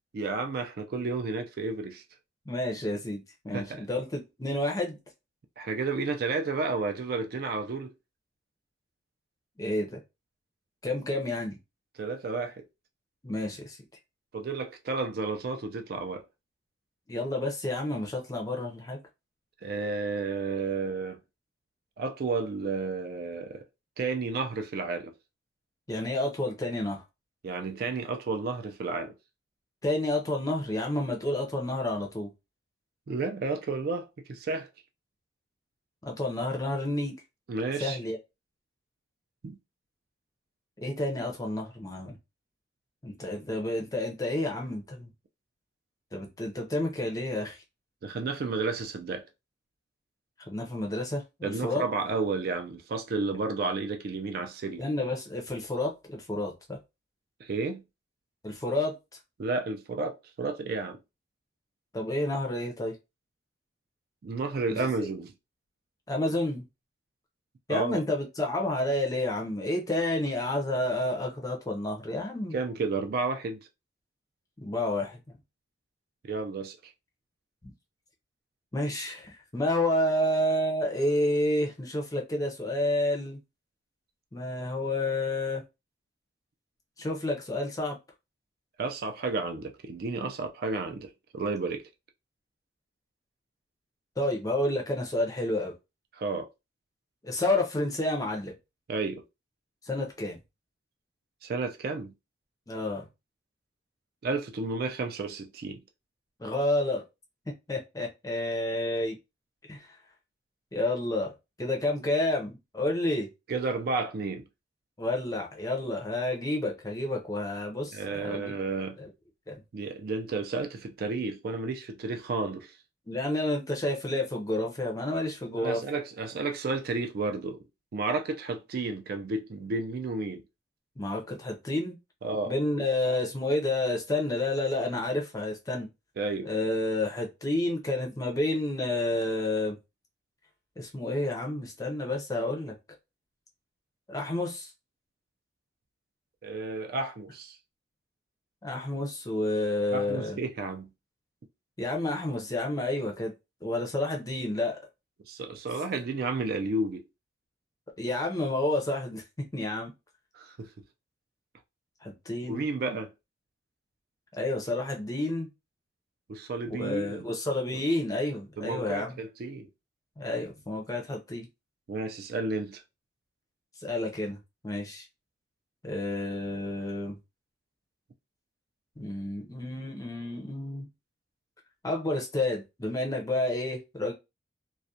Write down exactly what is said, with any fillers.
يا عم احنا كل يوم هناك في ايفرست. ماشي يا سيدي، ماشي. انت قلت اتنين واحد. احنا كده بقينا ثلاثة بقى وهتفضل اتنين على طول. ايه ده؟ كام كام يعني؟ ثلاثة واحد. ماشي يا سيدي. فاضل لك ثلاث زلطات وتطلع بقى. يلا بس يا عم، مش هطلع بره ولا حاجة. آه، أطول آه، تاني نهر في العالم. يعني ايه اطول تاني نهر؟ يعني تاني أطول نهر في العالم. تاني اطول نهر يا عم، ما تقول اطول نهر على طول. لا، أطول نهر لكن سهل. اطول نهر نهر النيل. سهل ماشي. يعني. ايه تاني اطول نهر معانا؟ انت انت انت انت ايه يا عم انت؟ انت بت... انت بتعمل كده ليه يا اخي؟ ده خدناه في المدرسة صدقني. خدناه في المدرسة خدناه في الفرات. رابعة أول، يعني الفصل اللي برضو على إيدك اليمين على السرير. استنى بس، في الفرات الفرات صح؟ إيه؟ الفرات. لا، الفرات فرات إيه يا عم؟ طب ايه نهر ايه طيب؟ نهر ازاي؟ الأمازون. امازون. يا عم اه. انت بتصعبها عليا ليه يا عم؟ ايه تاني عايز اخد اطول نهر يا عم؟ كام كده؟ أربعة واحد. أربعة واحد يعني. يلا اسأل. ماشي. ما هو ايه، نشوف لك كده سؤال. ما هو شوف لك سؤال صعب. أصعب حاجة عندك اديني أصعب حاجة عندك، الله يبارك لك. طيب هقول لك انا سؤال حلو قوي. اه. الثورة الفرنسية يا معلم، أيوه. سنة كام؟ سنة كام؟ اه. ألف وثمانمائة وخمسة وستين. غلط. يلا كده كام كام قول لي. كده أربعة اتنين. ولع يلا، هجيبك هجيبك وهبص هجيبك. آه. دي- ده أنت سألت في التاريخ وأنا ماليش في التاريخ خالص. يعني انا انت شايف ليه في الجغرافيا؟ ما انا ماليش في أنا الجغرافيا. أسألك أسألك سؤال تاريخ برضو. معركة حطين كان بين بين مين ومين؟ معركة حطين. اه. بين آه، اسمه ايه ده؟ استنى، لا لا لا انا عارفها، استنى. أيوه. آه، حطين كانت ما بين آه، اسمه ايه يا عم؟ استنى بس هقول لك. احمس. آه، أحمس. احمس و أحمس إيه يا عم؟ يا عم احمس يا عم، ايوه كانت، ولا صلاح الدين؟ لا. ص- صلاح الدين يا عم الأيوبي. يا عم ما هو صلاح الدين يا عم. حطين. ومين بقى؟ ايوه صلاح الدين. و- والصليبيين. والصليبيين، ايوه في ايوه يا موقع عم. حطين. ايوه في موقعة حطين. ماشي، اسألني أنت. اسألك هنا ماشي. أه... م- م- م- م. اكبر استاد، بما انك بقى ايه راجل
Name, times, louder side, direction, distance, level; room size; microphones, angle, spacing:
voice 1, 0.1-2.0 3.5-3.8 5.6-7.9 12.0-12.6 14.3-16.2 19.6-21.2 22.0-23.6 24.0-25.1 27.4-29.1 33.1-34.7 37.5-38.0 39.4-39.6 48.0-49.2 51.4-54.8 57.4-57.8 59.4-61.0 64.2-65.3 67.7-68.0 72.5-73.6 76.2-76.8 88.8-91.9 96.1-96.5 98.9-99.2 101.4-102.1 104.2-105.8 113.5-114.5 117.9-119.0 119.7-122.7 125.5-127.6 127.9-130.4 132.2-132.5 136.2-136.5 146.4-147.6 149.9-150.9 155.3-157.0 160.3-160.7 162.4-163.1 166.3-167.3 167.7-167.8 168.6-169.7 171.9-172.8, right 3 dB, 55° right, 0.3 m, -32 dB
voice 2, 2.5-5.0 9.6-10.0 10.8-11.6 13.2-13.8 17.1-19.0 25.9-27.0 29.8-32.3 36.0-37.2 37.8-38.2 40.8-42.2 43.0-45.1 46.1-47.6 50.5-51.8 54.8-56.8 58.4-58.9 61.9-63.0 64.7-64.9 66.1-66.7 67.7-72.6 74.6-75.2 77.6-77.7 78.7-83.4 84.3-85.6 87.0-88.0 94.2-95.7 97.2-98.5 99.8-100.4 102.7-103.1 106.4-107.0 107.7-109.2 109.7-109.9 110.7-111.3 111.6-113.3 115.0-118.5 119.0-119.1 119.5-119.6 123.1-125.8 131.0-132.0 132.5-135.9 136.4-139.8 140.8-142.7 144.1-144.7 148.6-150.4 151.8-153.3 153.6-154.8 158.0-159.9 162.0-162.6 164.4-165.5 166.7-169.2 170.2-171.5 173.8-174.4 174.6-175.1 175.8-177.2 179.0-180.9 181.8-184.1, left 1 dB, 20° left, 0.5 m, -30 dB
2.3 x 2.1 x 2.6 m
head